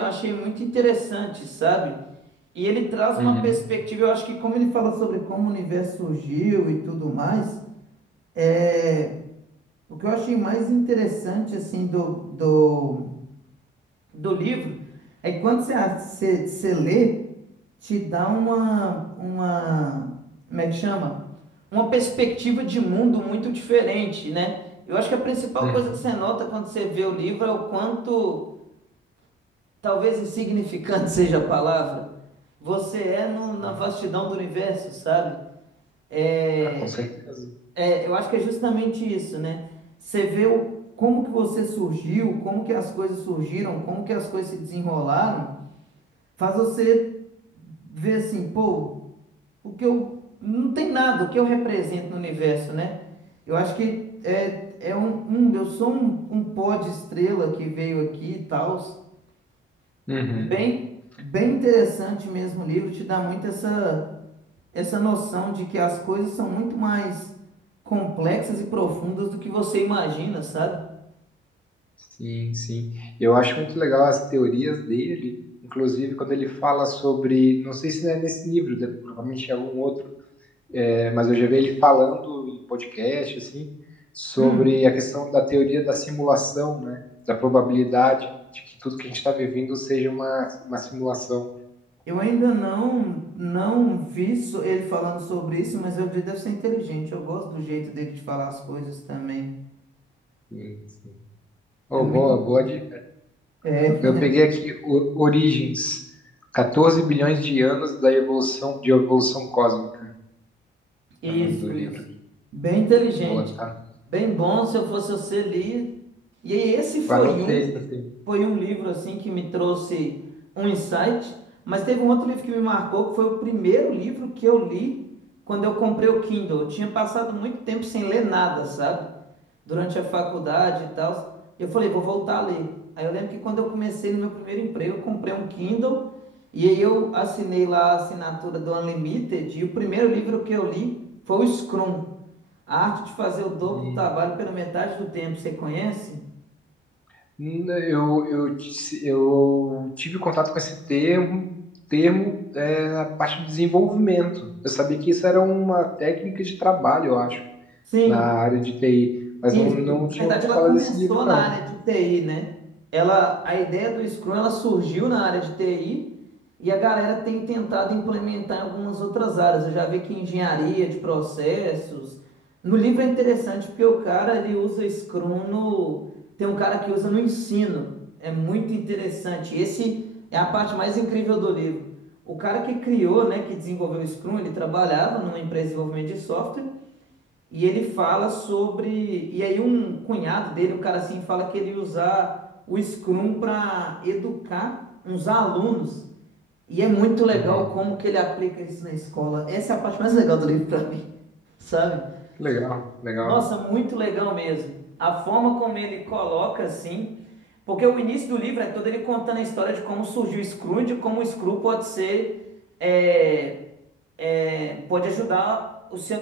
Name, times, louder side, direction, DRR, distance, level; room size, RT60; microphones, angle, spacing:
voice 1, 0.0-1.9 2.5-7.5 8.4-9.1 10.0-13.1 14.1-14.7 15.2-17.1 17.8-20.1 20.5-21.1 21.7-24.5 24.9-28.4 29.8-32.0 32.6-35.4 36.1-36.9 37.8-39.6 40.1-40.6 41.0-45.5 46.4-47.0 47.8-48.9 49.6-50.1 50.4-53.0 53.5-54.0 54.2-58.9 60.4-60.8 61.2-64.0 64.7-67.2 67.9-70.8 84.4-84.6 92.1-99.5 101.9-102.6 103.6-104.3 111.2-111.9 112.5-113.4 114.1-115.9 116.4-117.6 118.3-120.1 120.6-121.3 121.7-124.9 125.5-129.1 129.7-131.2 131.6-132.7 133.0-136.0 136.5-140.9 141.3-142.0 142.7-146.2 157.9-158.2 159.5-162.5 162.9-166.0 166.6-172.0 172.6-176.0 176.4-177.9 178.2-179.9 180.3-181.8 182.3-186.7 187.5-192.3 192.7-194.7 195.0-196.0 196.7-201.0 201.6-202.0 203.2-207.1 207.7-212.3 212.8-213.5 214.2-216.2, right 4 dB, 65° right, 1 dB, 2.3 m, -23 dB
voice 2, 3.2-3.6 25.6-25.8 36.8-37.5 60.1-60.5 72.2-75.3 75.7-79.9 80.7-83.7 84.1-87.0 87.3-88.3 88.8-91.5 100.5-100.7 101.9-103.0 104.0-106.0 106.5-110.1 111.3-111.9 113.3-113.7 117.1-118.1 143.7-144.0 147.4-151.5 151.9-157.4 158.1-159.1 159.4-161.5 197.5-197.6 202.4-203.3, left 1 dB, 5° left, 2 dB, 1.5 m, -22 dB
14.5 x 4.9 x 4.6 m, 0.81 s
cardioid pair, 90°, 20 cm